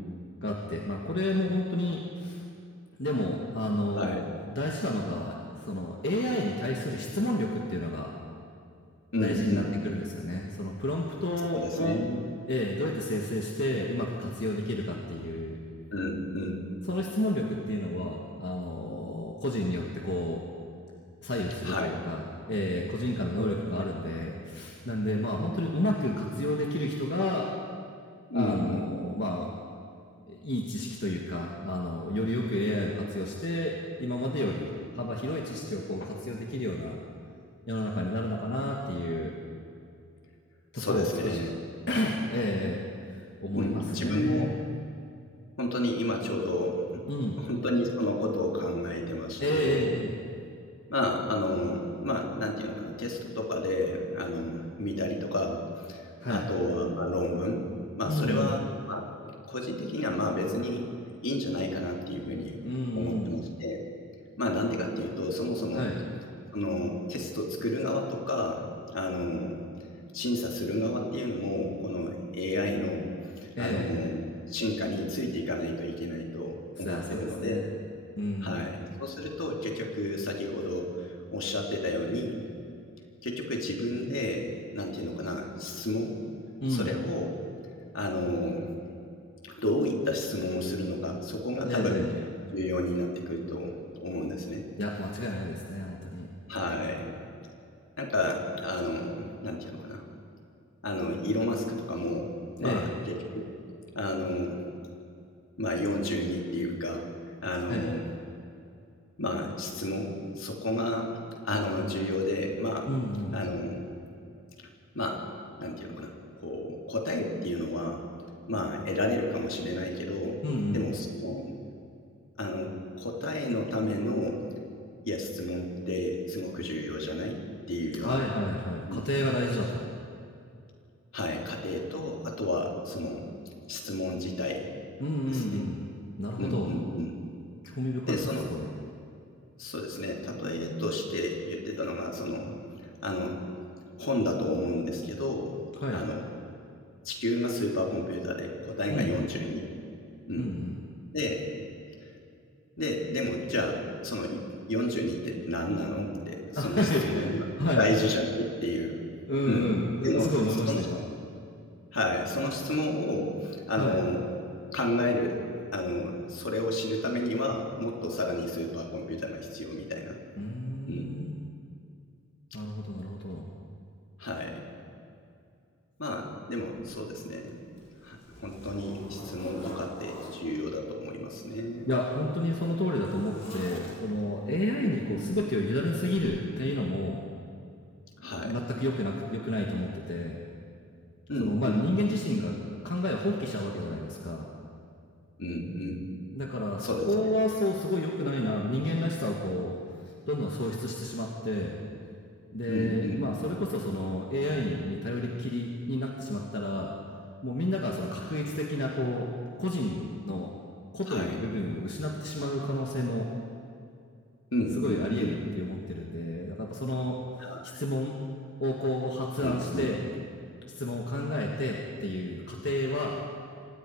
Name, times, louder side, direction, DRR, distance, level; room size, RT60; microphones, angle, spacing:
voice 1, 0.4-2.4 3.0-8.1 9.2-12.0 12.5-15.6 16.9-20.4 21.2-22.2 22.5-27.5 28.3-29.5 30.3-37.0 37.7-39.3 40.7-41.5 41.9-44.5 47.1-47.4 49.4-50.1 56.2-56.5 58.0-58.5 62.6-63.3 65.7-66.0 73.6-74.1 76.8-77.6 78.2-78.7 86.6-86.9 91.6-92.1 94.8-96.3 102.6-102.9 107.7-107.9 112.9-113.4 120.4-120.9 128.0-129.8 135.0-135.8 136.2-136.7 137.6-138.7 145.8-146.0 148.9-149.2 150.4-150.8 156.6-157.3 157.6-157.8 159.3-161.0 163.8-164.0 170.4-171.3 172.5-173.4 181.9-187.2 188.2-190.4 191.4-194.5 196.3-199.8 200.3-201.8 202.5-206.9 207.4-209.3 209.6-210.5 210.9-213.3 214.8-217.2 217.6-218.2 218.6-220.0 220.7-223.2, left 1 dB, 55° left, -1 dB, 1.9 m, -31 dB
voice 2, 9.1-9.7 11.5-12.2 15.9-16.6 21.6-21.9 23.3-23.5 28.3-28.8 40.8-41.5 43.5-44.5 45.6-47.0 47.4-49.9 50.9-55.6 55.9-56.0 56.3-57.6 57.9-58.6 58.9-59.0 59.5-60.8 61.2-62.6 63.0-63.8 64.4-65.9 66.5-68.6 68.9-69.6 70.1-73.1 73.4-74.2 74.5-77.6 78.4-82.4 83.2-86.2 86.7-87.3 87.9-88.7 89.6-92.0 92.5-94.7 96.5-97.2 98.0-100.0 100.8-102.3 102.6-103.5 103.9-104.6 105.6-107.1 107.4-108.0 109.2-111.2 111.4-112.9 113.3-113.8 114.9-115.2 115.6-118.0 118.5-120.4 120.7-121.5 122.4-124.4 125.1-127.4 127.7-128.2 128.9-129.0 131.1-133.2 133.7-134.7 135.3-135.6 136.4-137.1 138.1-138.4 139.6-143.4 144.0-145.5 145.9-146.2 147.0-149.6 150.3-150.5 151.1-151.5 152.8-157.4 157.8-159.0 159.4-159.7 160.0-160.3 160.7-160.8 161.9-164.2 164.7-165.4 165.7-170.2 170.9-171.1 174.2-174.7 176.0-177.8 178.0-178.2 178.4-181.9 184.8-185.2 188.2-188.5 191.3-191.8 195.4-196.1 196.8-197.1 202.7-203.2 211.1-211.4 214.5-215.4 217.4-217.8 219.4-219.9, left 1 dB, 75° left, 0 dB, 3.4 m, -31 dB
Zipper (clothing), 176.8-176.9 177.5-180.4 181.4-184.3 185.3-185.5 186.1-186.2, left 1 dB, 30° left, 4.0 m, -44 dB
28.5 x 25.5 x 4.9 m, 2.4 s
head